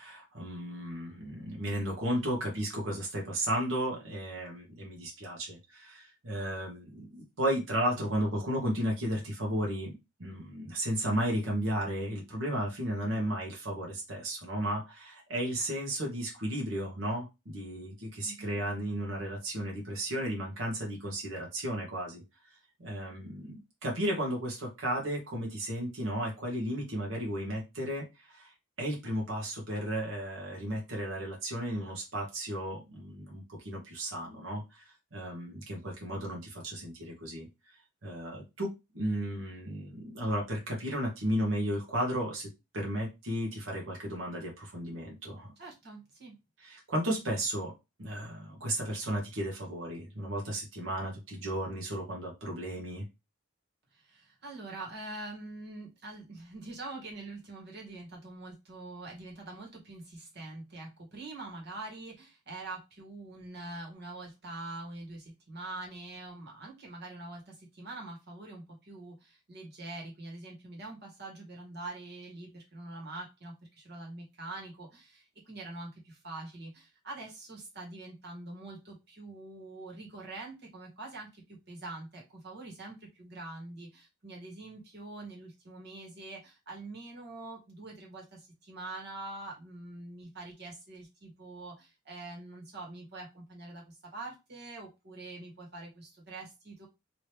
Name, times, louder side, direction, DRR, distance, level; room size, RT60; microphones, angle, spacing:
voice 1, 0.0-9.9 10.2-22.2 22.8-28.5 28.8-34.8 35.1-37.5 38.0-45.5 46.6-47.7 48.0-53.1, equal, 70° right, -1 dB, 1.1 m, -34 dB
voice 2, 18.2-18.6 45.6-46.4 53.9-96.9, right 2 dB, 55° right, -1 dB, 1.5 m, -44 dB
3.0 x 2.8 x 3.3 m, 0.24 s
head